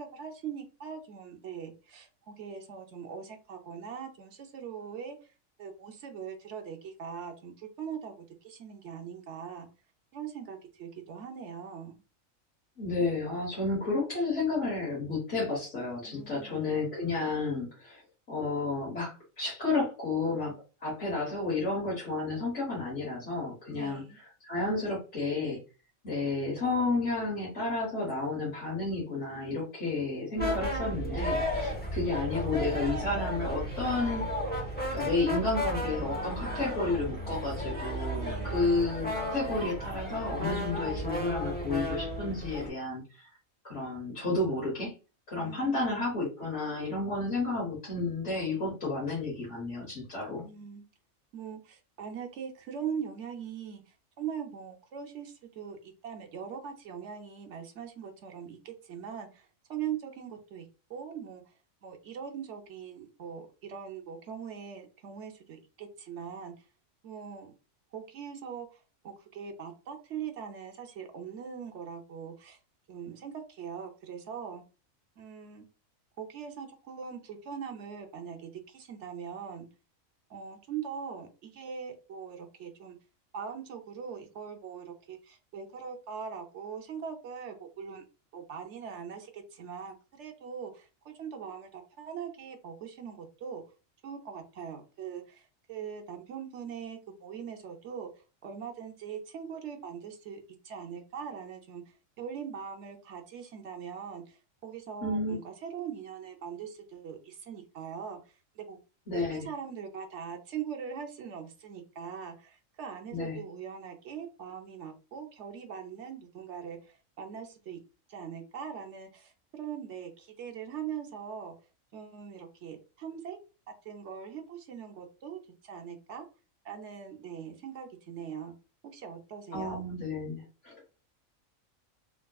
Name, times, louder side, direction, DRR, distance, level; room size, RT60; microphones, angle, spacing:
voice 1, 0.0-5.2 5.6-9.7 10.1-12.0 16.0-16.6 23.7-24.2 38.2-38.7 45.3-46.1 50.4-50.8 51.3-61.4 61.8-66.6 67.0-67.5 67.9-72.6 72.9-74.6 75.2-75.6 76.2-79.7 80.3-83.0 83.3-88.1 88.3-93.6 94.0-98.1 98.4-108.2 108.6-108.8 109.1-117.8 118.1-121.5 121.9-123.4 123.7-126.3 126.6-128.5 128.8-129.8, right 7 dB, 60° right, 3 dB, 0.9 m, -41 dB
voice 2, 12.8-18.0 18.3-20.6 20.8-25.6 26.0-34.3 34.9-43.3 43.6-44.9 45.3-50.4 105.0-105.3 109.1-109.5 113.1-113.4 129.5-131.0, left 3 dB, 60° left, -5 dB, 1.5 m, -31 dB
sound 1, 30.4-42.7, equal, 10° left, 0.8 m, -33 dB
3.5 x 2.7 x 2.3 m, 0.32 s
omnidirectional pair, 1.4 m